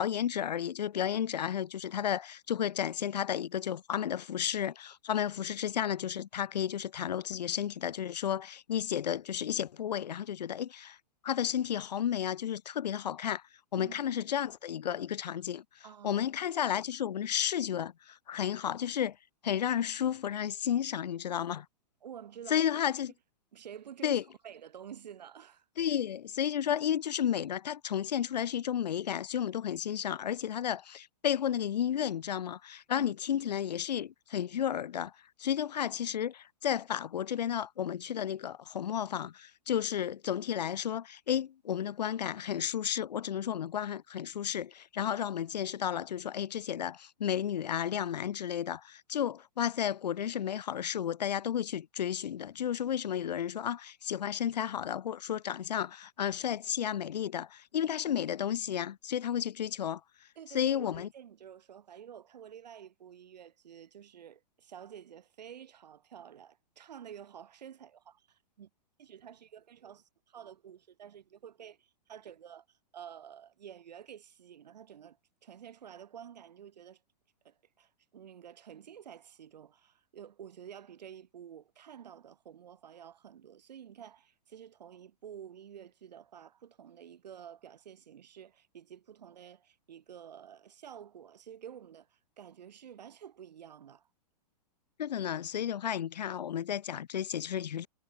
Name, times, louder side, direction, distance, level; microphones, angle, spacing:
voice 1, 0.0-11.0 11.2-13.4 13.7-15.6 16.0-19.2 19.4-21.7 22.5-23.1 24.0-24.2 25.8-35.1 35.4-60.0 60.5-61.1 95.0-97.9, left 9 dB, 80° left, 2.1 m, -32 dB
voice 2, 15.8-16.2 22.0-22.9 23.5-25.7 33.0-33.1 60.4-68.7 69.0-72.7 72.9-75.2 75.4-77.0 77.4-94.1, right 9 dB, 80° right, 5.5 m, -50 dB
hypercardioid pair, 170°, 21 cm